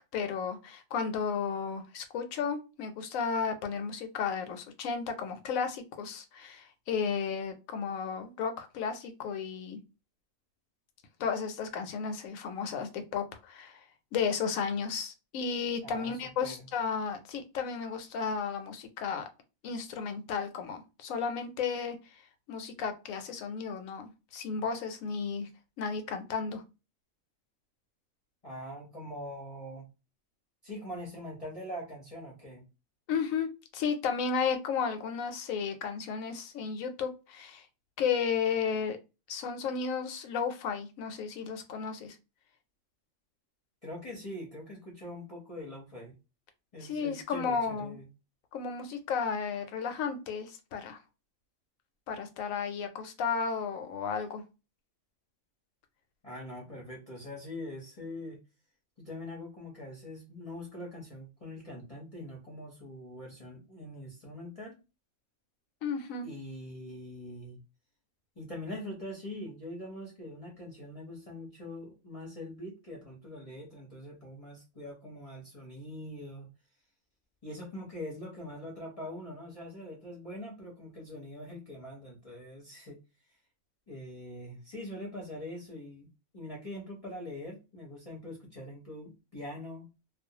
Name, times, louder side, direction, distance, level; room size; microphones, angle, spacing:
voice 1, 0.1-9.8 11.2-13.8 14.1-19.3 19.6-22.2 22.5-25.5 25.8-26.6 33.1-37.7 38.0-39.0 39.3-42.2 46.8-48.0 48.5-51.0 52.1-54.4 65.8-66.3, left 6 dB, 85° left, 1.0 m, -33 dB
voice 2, 15.8-16.7 28.4-29.9 30.6-32.6 43.8-46.1 46.7-48.1 56.2-58.4 59.0-64.8 66.2-67.6 68.4-76.5 77.4-83.0 83.9-86.1 86.3-89.9, left 1 dB, 35° left, 0.6 m, -43 dB
2.4 x 2.2 x 2.7 m
omnidirectional pair, 1.4 m